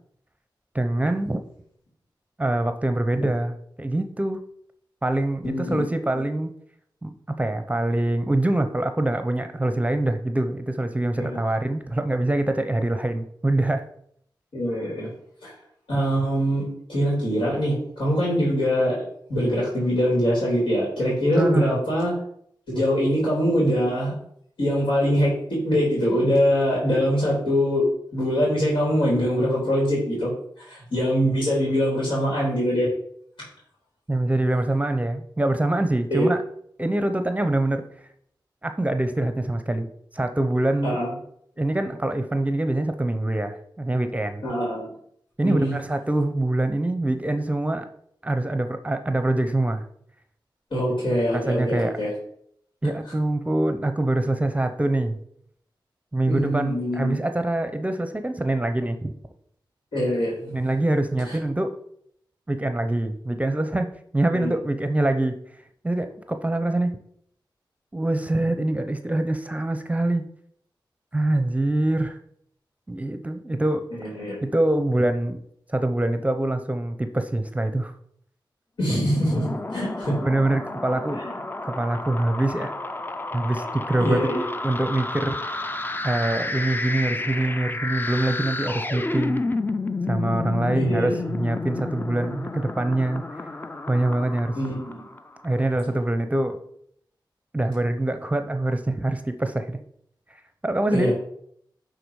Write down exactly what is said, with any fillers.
dengan uh, waktu yang berbeda, kayak gitu. Paling itu solusi paling apa ya, paling ujung lah. Kalau aku udah nggak punya solusi lain, dah gitu. Itu solusi yang bisa tak tawarin. Kalau nggak bisa kita cari hari lain. Udah. Iya. Um, kira-kira nih, kamu kan juga bergerak di bidang jasa gitu ya. Kira-kira hmm. berapa sejauh ini kamu udah yang paling hektik deh gitu? Udah dalam satu bulan misalnya kamu megang berapa project gitu yang bisa dibilang bersamaan gitu deh? Yang bisa dibilang bersamaan ya? Nggak bersamaan sih, eh. cuma ini runtutannya benar-benar aku nggak ada istirahatnya sama sekali. Satu bulan uh. ini kan kalau event gini kan biasanya Sabtu Minggu ya, artinya weekend. Uh. Ini hmm. benar-benar satu bulan ini weekend semua harus ada ada project semua. Oke. Okay, Rasanya okay, kayak okay. ya ampun, aku baru selesai satu nih. Minggu hmm. depan habis acara itu selesai kan Senin lagi nih. Yeah. Senin lagi harus nyiapin untuk weekend lagi. Weekend selesai nyiapin hmm. untuk weekendnya lagi. Itu kayak kepala rasanya, buset, ini gak ada istirahatnya sama sekali. Anjir. Gitu. Itu yeah. itu bulan satu bulan itu aku langsung tipes sih setelah itu. Bener-bener kepalaku kepalaku habis ya. Habis digeroboti yeah. untuk mikir Uh, ini gini harus gini ini harus gini, belum lagi nanti harus meeting sama orang lain, yeah. harus nyiapin satu bulan ke depannya, banyak banget yang harus. Mm. Akhirnya dalam satu bulan itu udah badan nggak kuat, aku harusnya harus tipes akhirnya. Kalau kamu sendiri? Yeah.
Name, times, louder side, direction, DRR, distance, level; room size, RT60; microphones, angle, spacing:
voice 1, 0.7-1.4 2.4-4.4 5.0-6.5 7.0-13.9 21.3-21.8 34.1-36.4 36.8-37.9 38.6-41.0 41.6-44.4 45.4-47.9 48.2-49.8 51.3-52.0 52.8-55.2 56.1-59.1 60.5-61.7 62.5-63.9 64.1-65.4 65.8-67.0 67.9-70.3 71.1-72.2 72.9-73.9 74.4-75.4 75.7-77.9 80.2-81.2 81.6-82.7 83.3-85.5 86.0-89.4 90.1-93.2 93.9-94.6 95.4-96.6 97.5-99.8 100.6-101.1, right 1 dB, 15° right, 8 dB, 0.6 m, -24 dB
voice 2, 5.4-5.8 11.3-11.4 14.5-15.1 15.4-15.5 15.9-19.0 19.3-22.1 22.7-24.1 24.6-27.8 28.1-30.3 30.6-32.9 36.1-36.3 40.8-41.1 44.4-44.9 45.4-45.7 50.7-52.1 56.3-57.2 59.9-60.5 61.3-61.4 64.3-64.6 74.0-74.4 78.8-80.1 81.1-81.3 84.0-84.5 90.7-91.2 94.5-95.1 100.9-101.1, equal, 85° left, -5 dB, 3.2 m, -23 dB
sound 1, 79.1-95.5, left 2 dB, 25° left, 0.5 m, -31 dB
10.5 x 3.9 x 4.7 m, 0.68 s
wide cardioid pair, 80°, 8 cm